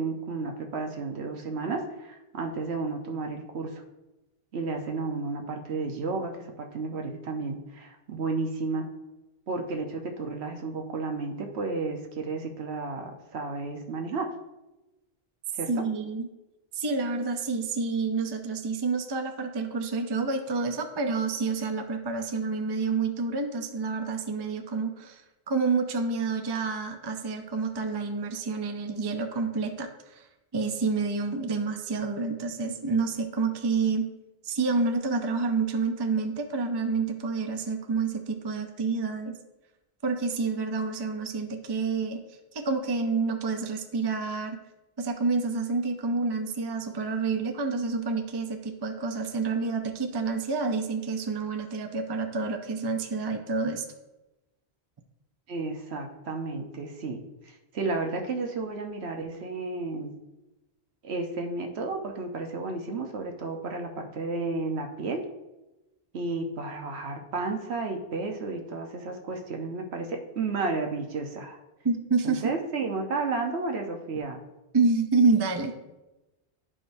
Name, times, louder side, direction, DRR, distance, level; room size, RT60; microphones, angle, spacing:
voice 1, 0.0-3.8 4.5-8.9 9.5-14.3 15.5-15.7 55.5-60.1 61.0-65.2 66.1-71.6 72.2-74.4, right 3 dB, 80° right, 3 dB, 1.2 m, -32 dB
voice 2, 15.7-16.3 16.7-25.2 25.5-30.3 30.5-34.1 34.4-39.4 40.0-42.2 42.5-44.6 45.0-53.9 71.8-72.5 74.7-75.7, right 4 dB, 30° right, 5 dB, 0.5 m, -28 dB
11.0 x 5.0 x 2.6 m, 1.0 s
omnidirectional pair, 1.1 m